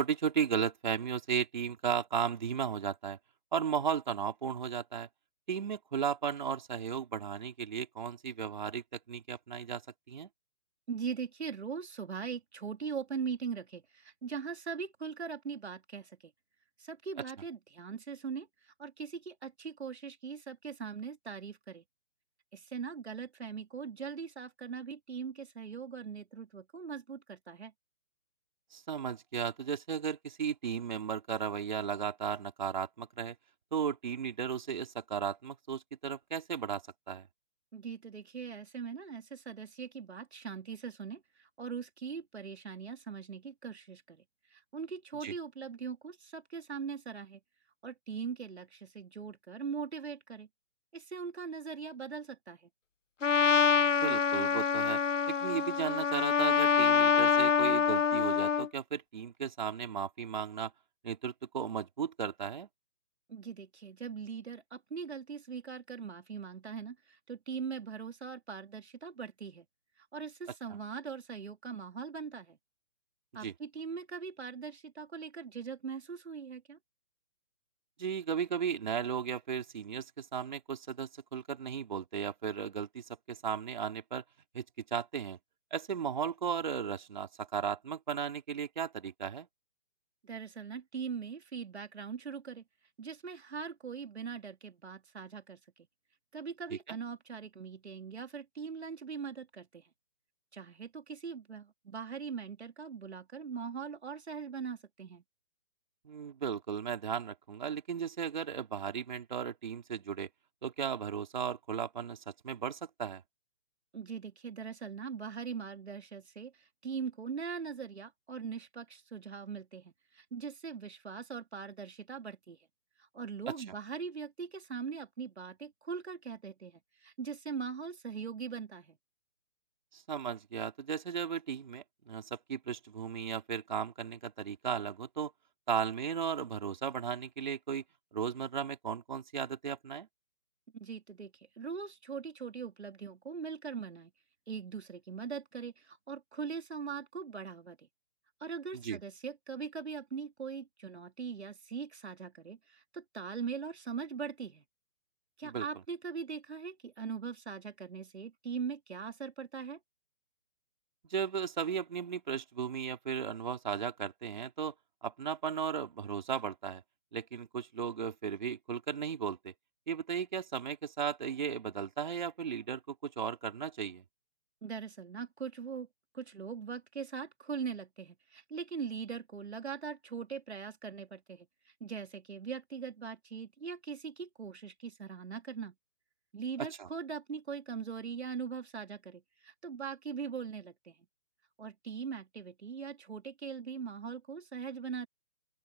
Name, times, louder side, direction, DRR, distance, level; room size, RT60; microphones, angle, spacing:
voice 1, 0.0-3.2 3.5-5.1 5.5-9.8 10.1-10.3 28.7-33.3 33.7-37.3 45.2-45.3 53.8-55.0 55.3-60.7 61.0-62.7 73.4-73.5 78.0-84.2 84.5-84.6 84.9-85.4 85.7-89.5 96.9-97.0 106.0-110.3 110.6-113.2 123.5-123.6 129.9-135.3 135.7-137.8 138.1-140.1 148.7-149.0 155.4-155.7 161.1-164.7 165.0-166.8 167.1-169.5 169.9-174.0 186.6-186.9, right 7 dB, 40° right, 3.3 m, -35 dB
voice 2, 10.9-16.2 16.8-21.8 22.5-27.7 37.7-44.2 44.5-47.4 47.8-50.5 50.9-52.7 63.3-69.6 70.0-72.6 73.3-76.8 90.2-92.6 93.0-95.6 96.3-99.9 100.5-105.2 113.9-122.6 123.0-129.0 140.7-144.1 144.5-147.9 148.4-154.6 155.4-159.8 174.6-175.9 176.1-185.7 186.3-191.0 191.6-195.1, right 6 dB, 60° right, 3.0 m, -41 dB
Trumpet, 53.2-58.7, left 6 dB, 85° left, 1.4 m, -26 dB
open air
hypercardioid pair, 175°, 36 cm